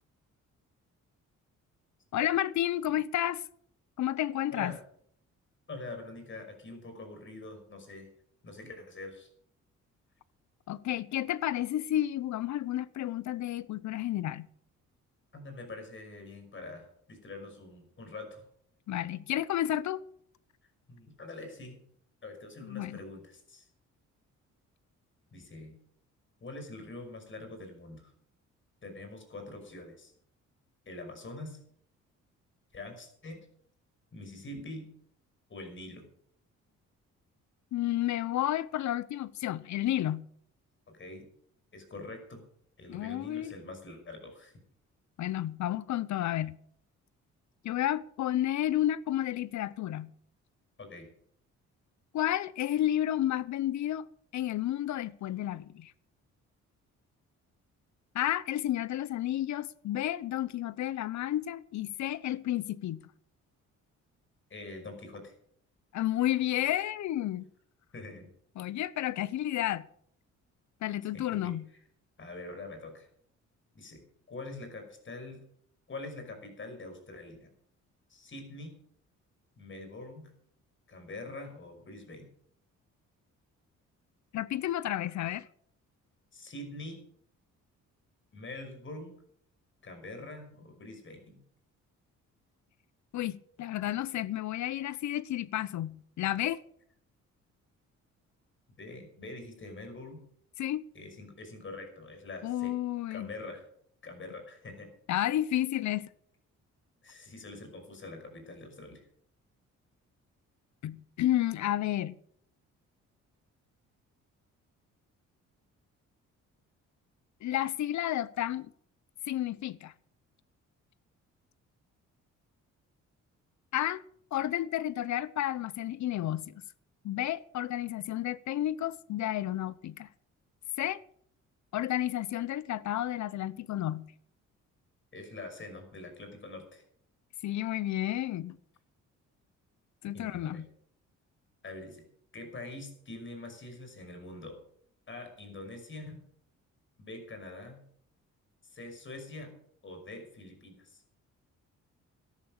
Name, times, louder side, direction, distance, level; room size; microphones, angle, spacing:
voice 1, 2.1-3.4 4.0-4.7 10.7-14.5 18.9-20.0 22.6-23.0 37.7-40.3 42.9-43.5 45.2-46.6 47.6-50.1 52.1-54.1 54.3-55.9 58.1-63.1 65.9-67.5 68.6-69.9 70.8-71.7 84.3-85.5 93.1-96.6 100.6-100.9 102.4-103.3 105.1-106.1 110.8-112.2 117.4-118.7 119.3-119.9 123.7-124.0 124.3-126.6 127.0-130.1 130.8-131.0 131.7-134.1 137.4-138.6 140.0-140.7, left 13 dB, 70° left, 0.7 m, -31 dB
voice 2, 5.7-8.1 8.4-9.3 15.3-18.4 20.9-21.8 22.2-23.7 25.3-25.8 26.4-28.1 28.8-30.1 30.9-31.6 32.7-33.4 34.1-34.9 35.5-36.1 40.9-41.3 41.7-42.4 42.8-44.5 50.8-51.1 64.5-65.3 67.9-68.3 71.1-71.6 72.2-73.1 73.7-75.4 75.9-77.5 78.1-78.7 79.6-80.3 80.9-82.3 86.3-87.0 88.3-89.1 89.8-91.4 98.8-100.2 100.9-102.7 103.1-103.7 104.0-104.9 107.0-109.0 135.1-136.8 140.1-140.6 141.6-142.0 142.3-144.6 145.1-146.2 147.0-147.8 148.6-149.5 149.8-151.0, left 2 dB, 40° left, 5.7 m, -44 dB
13.5 x 11.0 x 6.5 m
cardioid pair, 90°, 30 cm